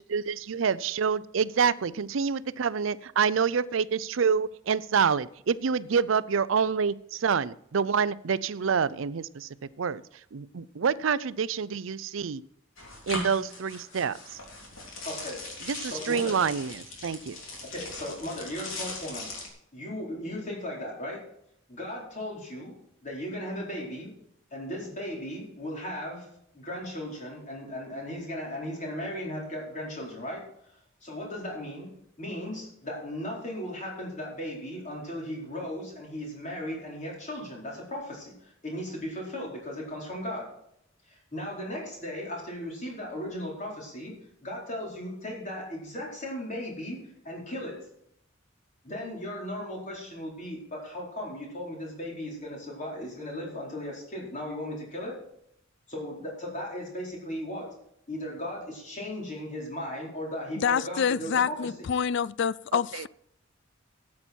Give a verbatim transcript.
do this. You have showed exactly. Continue with the covenant. I know your faith is true and solid. If you would give up your only son, the one that you love, in his specific words, what contradiction do you see in those three steps? Okay. This is so streamlining this. Thank you. Okay, so mother, you're a smart woman. You you think like that, right? God told you that you're gonna have a baby, and this baby will have grandchildren, and, and, and he's gonna and he's gonna marry and have grandchildren, right? So what does that mean? Means that nothing will happen to that baby until he grows and he is married and he has children. That's a prophecy. It needs to be fulfilled because it comes from God. Now the next day, after you receive that original prophecy, God tells you, take that exact same baby and kill it. Then your normal question will be, but how come? You told me this baby is gonna survive, is gonna live until he has kids. Now you want me to kill it? So that, so that is basically what? Either God is changing his mind, or that he. That's the exactly point of the of. Okay.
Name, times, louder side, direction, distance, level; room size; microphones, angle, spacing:
voice 1, 0.1-9.5 9.8-10.0 10.3-12.4 13.1-14.4 15.7-17.4 62.7-63.1, right 6 dB, 75° right, 0.5 m, -27 dB
sound 1, 12.8-19.5, left 2 dB, 90° left, 3.4 m, -39 dB
voice 2, 15.0-15.4 15.8-16.4 17.7-19.3 19.7-21.2 21.7-22.7 23.0-24.1 24.5-26.3 26.5-30.5 31.0-31.9 32.2-40.5 41.1-44.1 44.4-47.0 47.2-47.7 48.8-55.2 55.9-57.7 58.1-61.9, left 1 dB, 40° left, 4.6 m, -36 dB
voice 3, 60.6-63.1, left 7 dB, 60° left, 0.4 m, -27 dB
13.5 x 8.5 x 4.5 m
head